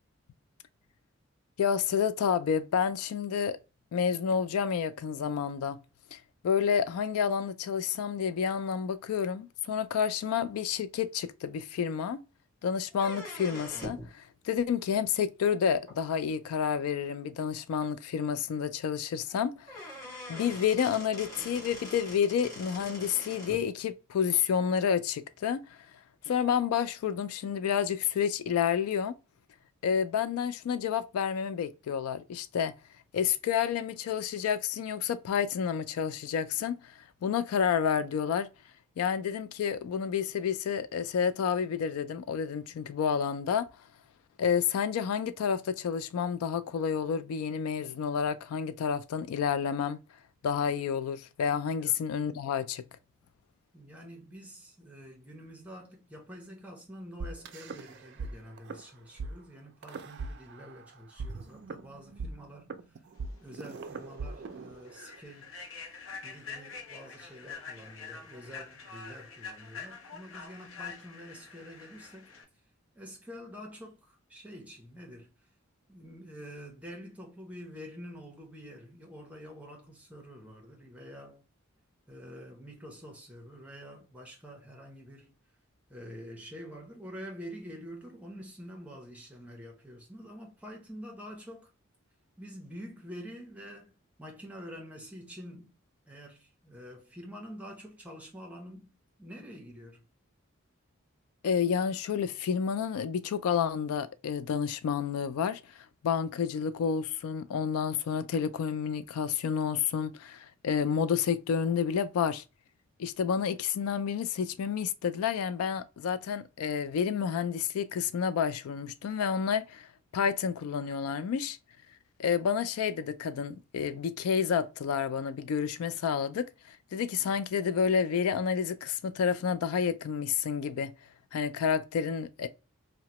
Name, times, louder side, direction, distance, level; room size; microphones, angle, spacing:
voice 1, 1.6-3.6 3.9-5.8 6.1-6.2 6.4-12.2 12.6-19.9 20.3-25.6 26.3-29.1 29.8-32.7 33.1-36.9 37.2-38.5 39.0-43.7 44.4-50.0 50.4-52.8 101.4-105.6 106.0-112.4 113.0-119.9 120.1-121.6 122.2-130.9 131.3-132.5, left 7 dB, 90° left, 0.3 m, -29 dB
sound 1, 12.9-14.1 15.9-16.0 16.9-17.0 17.4-17.5 17.8-17.9 19.3-19.4 19.7-23.6, left 1 dB, 15° left, 1.2 m, -44 dB
voice 2, 53.7-62.7 63.4-65.6 66.2-72.3 72.9-75.3 75.9-81.4 82.1-85.3 85.9-91.7 92.4-93.9 94.2-95.7 96.1-98.9 99.2-100.0, equal, 5° right, 0.6 m, -47 dB
sound 2, 57.2-58.3 58.6-58.8 59.2-59.3 59.8-60.8 61.2-65.2, right 4 dB, 50° right, 0.3 m, -39 dB
Human voice / Train, 63.6-63.7 64.1-64.3 64.8-72.4, left 5 dB, 70° left, 0.7 m, -45 dB
2.8 x 2.1 x 2.8 m
head